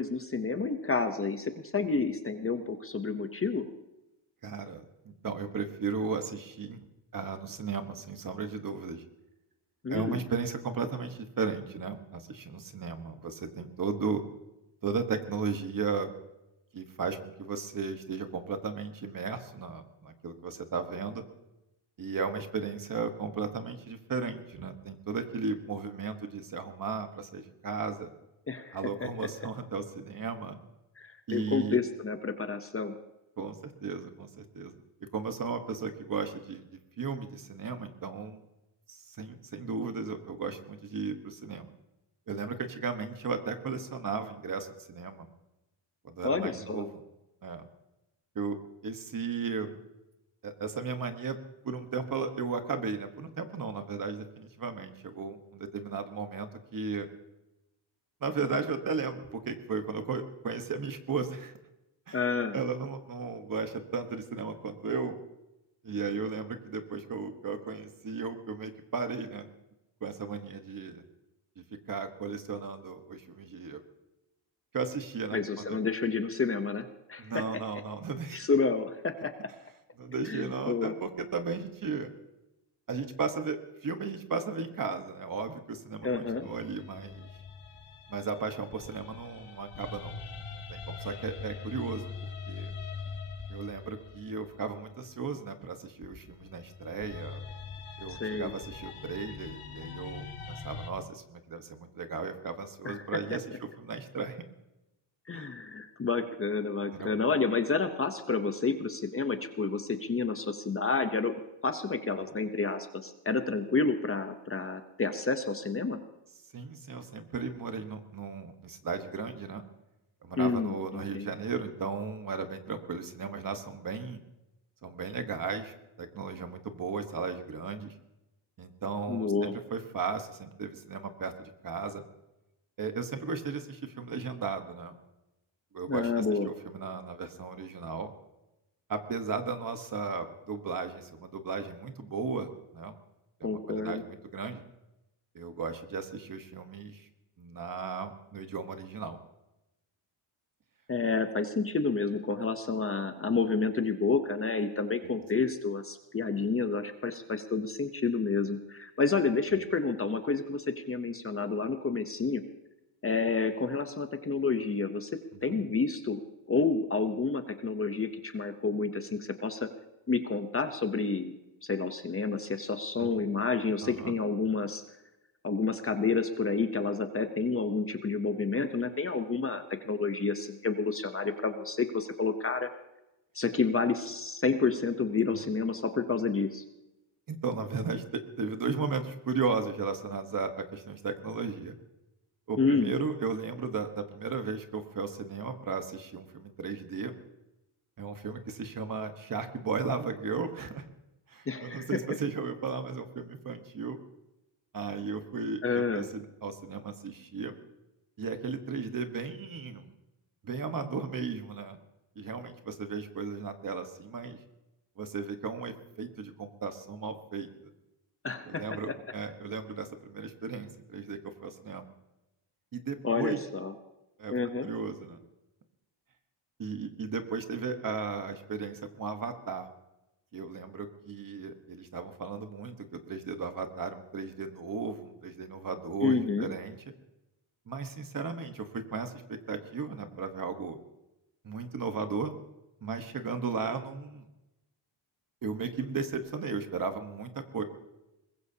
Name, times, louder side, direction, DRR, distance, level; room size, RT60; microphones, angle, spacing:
voice 1, 0.0-3.7 9.8-10.2 28.5-29.1 31.0-32.9 46.2-46.9 62.1-62.6 75.3-77.5 78.3-79.5 80.3-80.9 86.0-86.5 98.1-98.5 102.8-103.0 105.3-111.3 111.6-116.0 120.4-121.3 129.1-129.5 135.9-136.5 143.4-144.0 150.9-162.4 163.0-165.1 165.4-166.2 166.5-169.7 170.1-171.4 171.6-174.8 175.4-182.7 183.3-186.6 192.6-192.9 201.5-202.0 205.6-206.1 218.2-218.6 223.0-223.7 224.3-224.7 236.0-236.5, left 4 dB, 25° left, 8 dB, 0.8 m, -30 dB
voice 2, 4.4-6.8 7.1-9.0 9.9-14.2 14.8-16.1 16.7-21.2 22.0-28.1 28.7-30.6 31.3-31.8 33.4-34.7 35.0-38.4 38.9-41.7 42.3-45.3 46.0-46.9 47.4-47.6 48.3-48.6 48.8-49.8 50.4-51.4 51.6-57.1 58.2-61.5 62.1-62.2 62.5-65.2 65.8-69.5 70.0-71.1 71.9-73.8 74.7-75.8 77.2-78.4 80.0-82.1 82.9-87.3 88.1-90.4 90.7-92.0 92.5-92.7 93.5-97.4 98.0-104.4 105.3-105.5 106.9-107.1 112.2-112.3 116.5-119.6 120.2-124.2 124.8-127.9 128.6-132.0 132.8-135.0 135.7-138.1 138.9-142.9 143.4-144.6 145.3-147.1 147.4-149.2 155.0-155.2 165.4-165.6 173.0-173.2 173.8-174.1 185.3-185.4 187.3-191.7 192.5-197.1 198.0-200.8 201.3-204.0 204.7-207.5 208.2-209.9 210.4-211.8 212.2-214.4 215.0-217.5 218.5-221.9 222.7-223.4 224.2-224.3 224.6-225.2 226.6-229.7 230.3-236.8 237.7-240.8 241.4-242.3 242.8-244.3 245.4-247.6, right 5 dB, 40° right, 8 dB, 1.3 m, -35 dB
sound 1, 86.0-95.2 96.0-100.9, left 5 dB, 85° left, 2.1 m, -43 dB
22.0 x 20.5 x 2.8 m, 0.94 s
wide cardioid pair, 170°, 49 cm